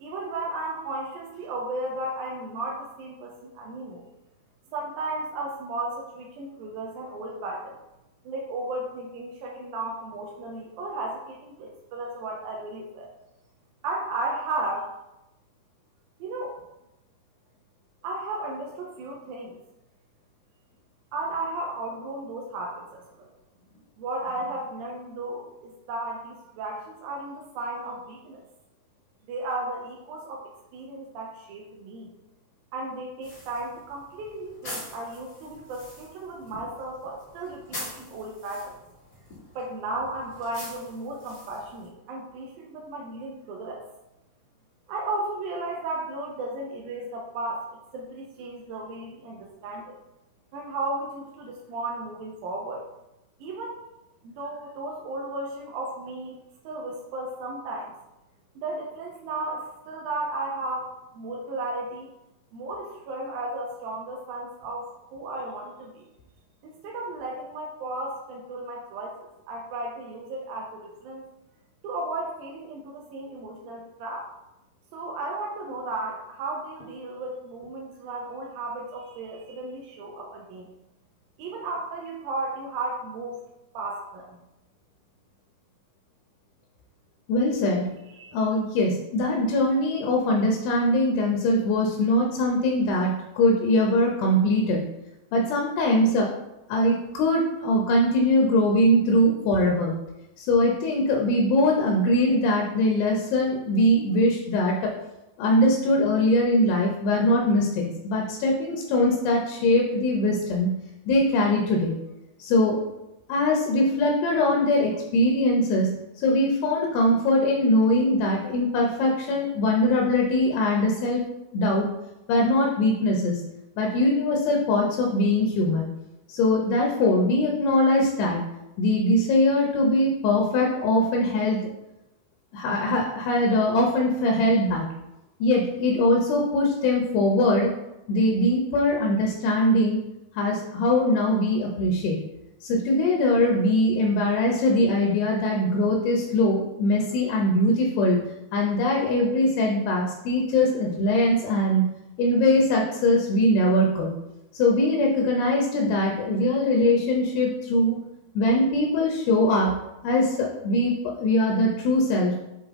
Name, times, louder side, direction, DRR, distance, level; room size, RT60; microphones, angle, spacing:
voice 1, 0.0-4.0 4.7-7.8 8.2-13.1 13.8-14.9 16.2-16.6 18.0-19.6 21.1-23.3 24.0-28.5 29.3-32.1 32.7-38.8 39.6-43.8 44.9-47.7 47.9-50.0 50.5-52.9 53.4-53.8 54.2-56.4 56.6-57.9 58.6-62.1 62.5-66.0 66.6-69.2 69.5-71.3 71.8-74.3 74.9-80.7 81.4-83.5 83.7-84.3 88.1-88.4, right 2 dB, 75° right, -2 dB, 2.3 m, -34 dB
Hitting Tall Grass, 33.2-41.9, left 1 dB, 25° left, 2.4 m, -44 dB
voice 2, 87.3-87.8 88.3-94.8 95.3-96.3 96.7-99.9 100.4-104.9 105.4-110.7 111.1-112.0 112.4-112.8 113.3-121.2 121.5-121.9 122.3-123.4 123.8-125.9 126.3-128.4 128.8-131.6 132.5-134.9 135.4-137.7 138.1-140.0 140.4-142.2 142.6-148.2 148.5-151.9 152.2-154.1 154.5-158.0 158.4-159.7 160.0-162.3, left 1 dB, 80° left, 0 dB, 2.9 m, -22 dB
7.6 x 5.2 x 3.6 m, 0.94 s
omnidirectional pair, 4.9 m